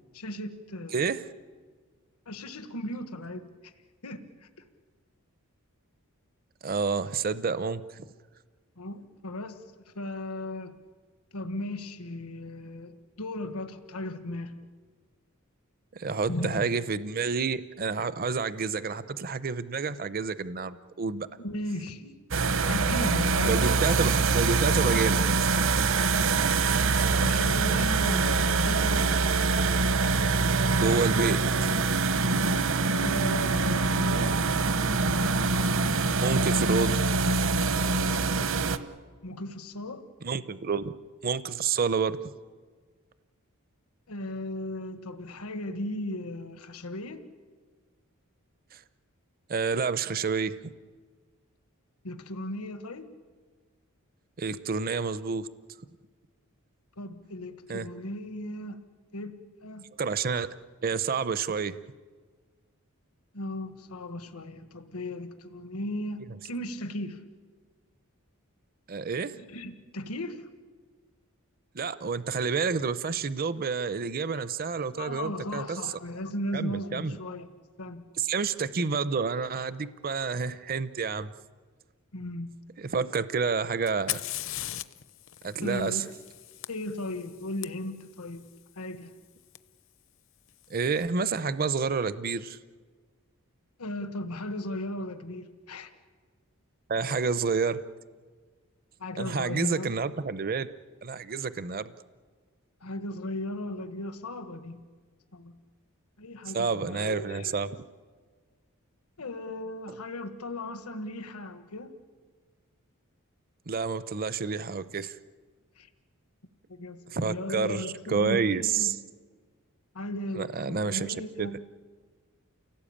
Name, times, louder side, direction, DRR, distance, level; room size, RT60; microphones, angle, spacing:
voice 1, 0.1-1.0 2.3-3.7 4.0-4.5 8.8-9.6 9.9-10.7 11.3-14.6 16.3-16.7 21.4-22.1 22.7-24.0 27.1-29.1 32.9-34.4 39.2-40.0 44.1-47.2 52.0-53.1 57.0-58.8 59.1-59.3 59.6-59.9 63.3-67.2 69.3-70.5 75.0-77.5 77.8-78.0 82.1-82.5 85.6-86.2 86.7-88.4 88.7-89.1 93.8-95.9 99.0-100.0 102.8-104.8 105.3-105.6 106.2-107.6 109.2-111.9 115.8-115.9 116.7-118.9 119.9-121.6, left 1 dB, 85° left, 8 dB, 1.4 m, -36 dB
voice 2, 6.6-8.1 15.9-21.3 23.4-25.6 30.7-31.7 36.2-37.1 40.2-40.9 41.2-42.2 48.7-48.8 49.5-50.7 54.4-55.5 57.7-57.9 60.0-60.5 60.8-61.8 68.9-69.4 71.7-75.9 76.5-77.2 78.2-81.3 82.8-84.2 85.4-86.0 90.7-92.6 96.9-97.8 99.2-100.7 101.0-101.9 106.5-107.7 113.7-115.2 117.1-119.0 120.4-121.5, right 5 dB, 40° right, 14 dB, 0.6 m, -29 dB
sound 1, 22.3-38.8, right 4 dB, 60° right, 1.0 m, -24 dB
Fire, 83.9-87.7 89.6-89.7 90.5-90.9, left 14 dB, 60° left, 0.7 m, -38 dB
30.0 x 17.5 x 8.7 m, 1.5 s
head